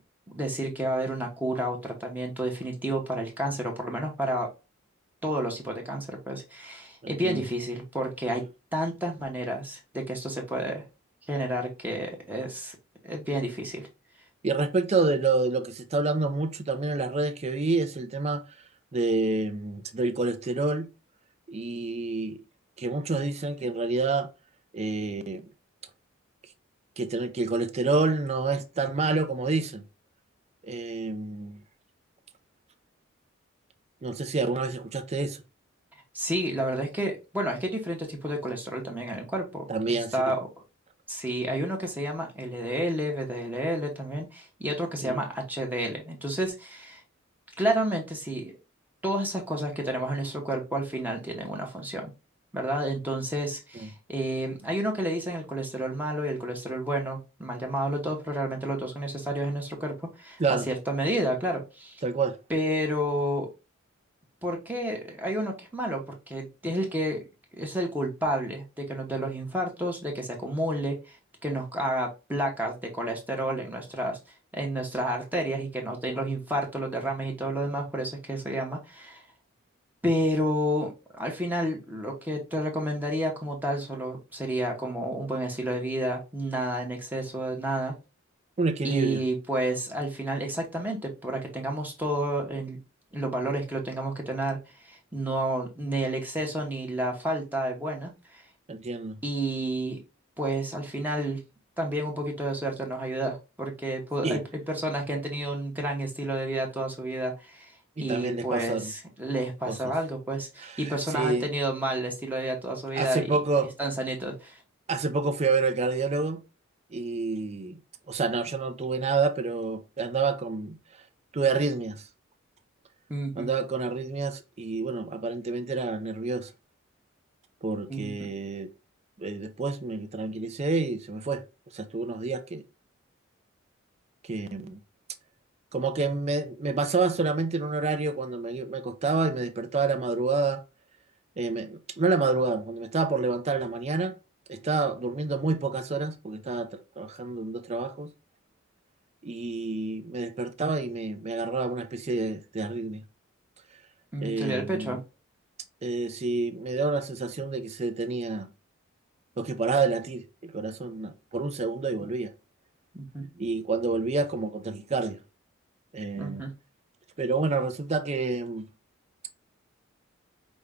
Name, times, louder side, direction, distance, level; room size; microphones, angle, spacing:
voice 1, 0.3-4.5 5.2-8.4 8.7-10.8 11.3-12.8 13.0-13.9 36.1-40.4 41.1-47.0 47.6-48.5 49.0-52.1 52.5-62.0 62.5-63.5 64.4-67.2 67.5-71.2 71.4-74.2 74.5-79.2 80.0-87.9 88.8-92.8 93.1-98.4 99.2-100.0 100.4-101.4 101.8-113.3 113.8-114.6 123.1-123.5 127.9-128.3 154.1-155.0 162.9-163.3 166.2-166.5, right 1 dB, 10° right, 0.9 m, -30 dB
voice 2, 7.0-7.4 14.4-18.4 18.9-20.9 21.5-22.4 22.8-24.3 24.7-25.5 27.0-29.8 30.6-31.6 34.0-35.4 39.7-40.1 45.0-45.2 53.7-53.9 60.4-60.7 62.0-62.4 88.6-89.2 98.7-99.2 104.2-104.4 108.0-108.9 109.7-109.8 110.6-111.5 113.0-113.7 114.9-116.4 116.9-117.8 118.1-120.8 121.3-122.1 123.4-126.5 127.6-128.7 129.2-131.4 131.7-132.6 134.2-134.8 135.7-140.6 141.4-144.1 144.5-148.1 149.2-153.0 154.2-155.0 155.8-158.5 159.4-162.3 163.2-165.2 165.9-166.5 167.2-168.7, right 3 dB, 30° right, 0.5 m, -28 dB
5.1 x 2.2 x 3.5 m
head